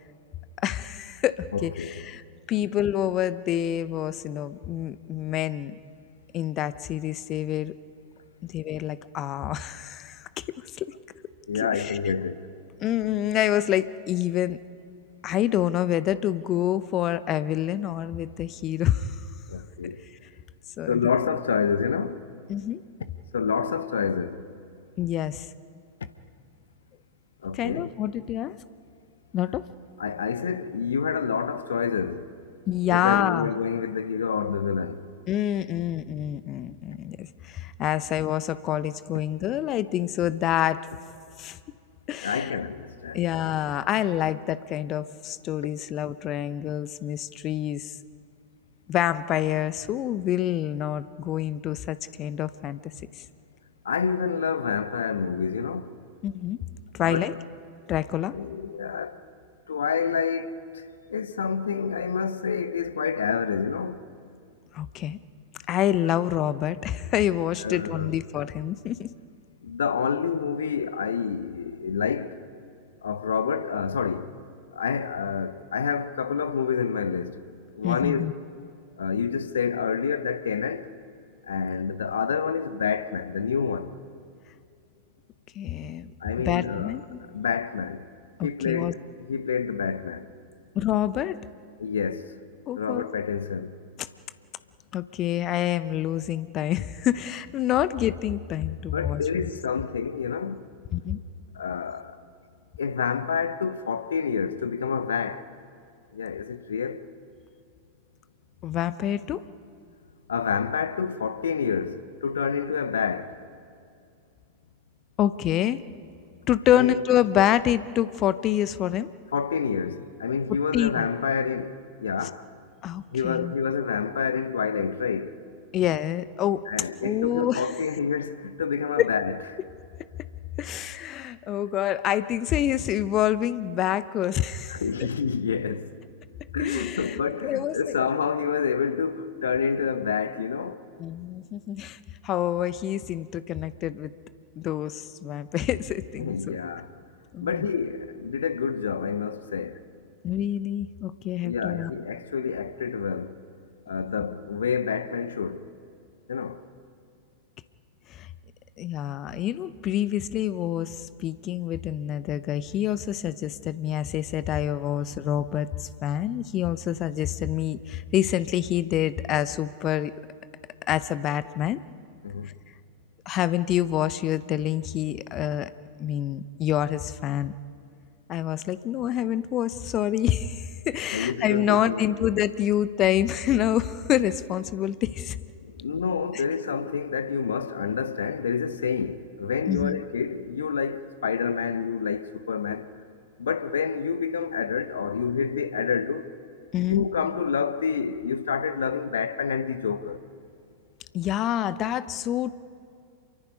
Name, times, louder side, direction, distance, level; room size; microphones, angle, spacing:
voice 1, 0.6-2.2 2.5-5.8 6.3-7.7 8.5-10.4 10.8-10.9 11.7-12.0 12.8-14.6 15.2-19.1 20.8-21.0 22.5-22.8 25.0-25.5 27.5-28.6 29.3-29.6 32.7-33.5 35.3-40.9 41.4-41.6 42.1-42.5 43.1-47.9 48.9-52.8 56.2-56.6 56.9-57.3 57.9-58.4 64.7-65.2 65.7-69.1 77.8-78.3 85.6-86.1 86.5-87.2 88.4-88.9 90.7-91.4 92.7-93.1 94.9-99.5 100.9-101.2 108.6-109.4 115.2-115.8 116.5-119.1 120.7-121.1 122.8-123.5 125.7-126.6 127.0-127.6 129.0-129.1 130.6-135.1 136.6-137.9 141.0-142.0 142.2-144.1 144.6-146.6 147.3-147.7 150.2-151.9 158.1-158.3 158.8-170.1 170.9-171.8 173.3-175.7 176.0-177.5 178.3-185.4 189.7-190.0 196.7-197.0 201.1-202.6, left 12 dB, 35° left, 0.7 m, -27 dB
voice 2, 1.5-2.1 11.5-12.5 19.5-20.0 20.9-22.3 23.3-24.4 27.4-27.9 30.0-32.3 32.8-35.0 42.2-43.2 53.8-55.9 57.0-57.3 58.3-59.2 59.7-60.8 61.1-64.0 67.6-68.2 69.6-72.4 73.0-74.3 74.7-77.4 77.7-78.3 79.0-80.9 81.5-84.0 86.2-88.1 88.4-90.3 91.8-92.3 92.8-93.7 98.9-100.7 101.5-102.2 102.8-105.5 106.1-107.1 110.3-113.4 116.7-117.0 119.3-122.4 123.1-125.4 126.7-129.4 134.7-135.9 136.5-140.8 146.2-146.9 147.4-149.8 151.4-153.4 153.9-155.6 156.3-156.6 172.2-172.5 181.1-182.3 185.6-192.9 193.4-196.3 196.8-200.2, left 6 dB, 65° left, 0.8 m, -28 dB
27.5 x 23.5 x 5.3 m
figure-of-eight pair, 90°, 0 cm